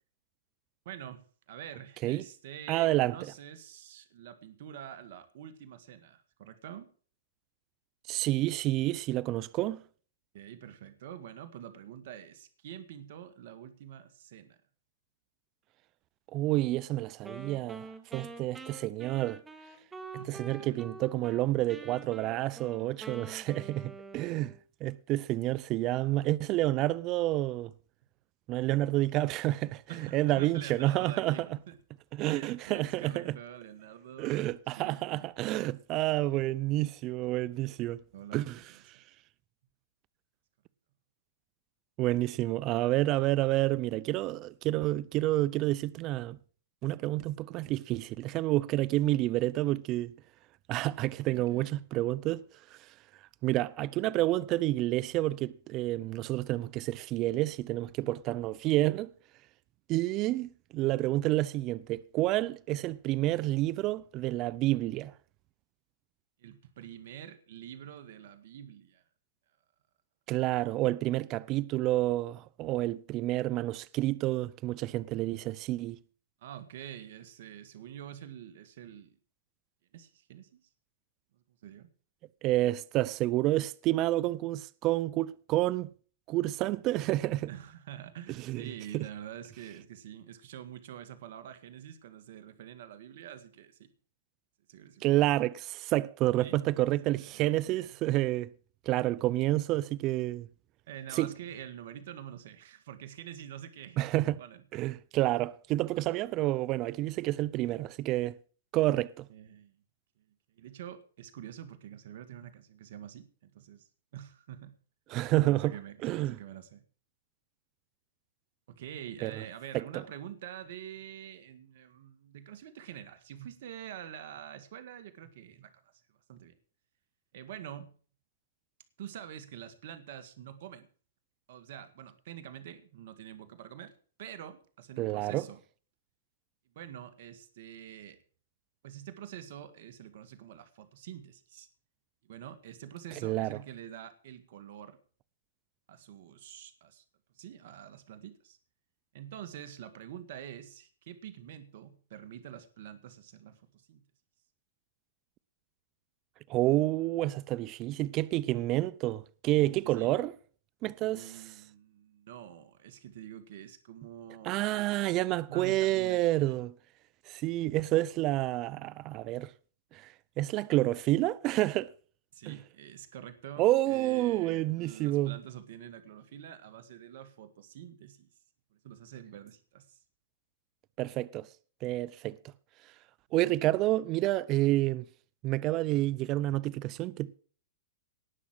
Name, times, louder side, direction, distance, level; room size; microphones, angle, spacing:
voice 1, 0.9-6.9 10.3-14.6 20.2-20.8 29.9-31.8 32.2-35.7 38.1-38.8 51.2-51.8 66.4-69.0 76.4-79.1 79.9-80.6 81.6-81.9 87.5-93.9 94.7-95.1 96.4-96.6 97.0-98.0 100.9-104.1 104.4-104.6 109.3-109.8 110.6-114.7 115.5-116.8 118.7-125.7 126.3-126.5 127.3-127.9 129.0-130.9 131.5-133.9 134.2-135.6 136.8-138.2 138.8-141.7 142.2-145.0 145.9-147.0 147.3-148.6 149.1-154.0 159.9-160.1 160.9-165.0 165.5-166.6 172.3-178.3 178.7-180.0, right 10 dB, 60° right, 2.0 m, -46 dB
voice 2, 2.7-3.2 8.1-9.8 16.3-17.9 18.1-19.4 20.3-24.5 24.8-27.7 28.5-31.5 32.1-33.4 34.2-38.0 38.3-38.6 42.0-46.4 46.8-50.1 50.7-52.4 53.4-59.1 59.9-65.1 70.3-76.0 82.4-85.9 86.3-87.5 88.4-88.6 88.9-89.1 95.0-98.5 98.9-100.5 101.1-101.3 104.0-104.4 104.7-108.4 108.7-109.3 115.1-115.7 116.0-116.4 119.2-119.4 119.7-119.8 135.0-135.4 143.2-143.6 156.5-160.3 160.8-161.3 164.4-166.7 167.3-169.5 169.9-170.1 170.4-171.9 172.5-172.6 173.6-175.3 181.0-181.5 181.8-182.4 183.3-185.0 185.4-187.3, right 16 dB, 35° right, 0.6 m, -29 dB
Wind instrument woodwind instrument, 17.2-21.4 21.7-24.6, right 3 dB, 10° right, 2.1 m, -46 dB
19.0 x 6.3 x 7.6 m
hypercardioid pair, 125°, 0 cm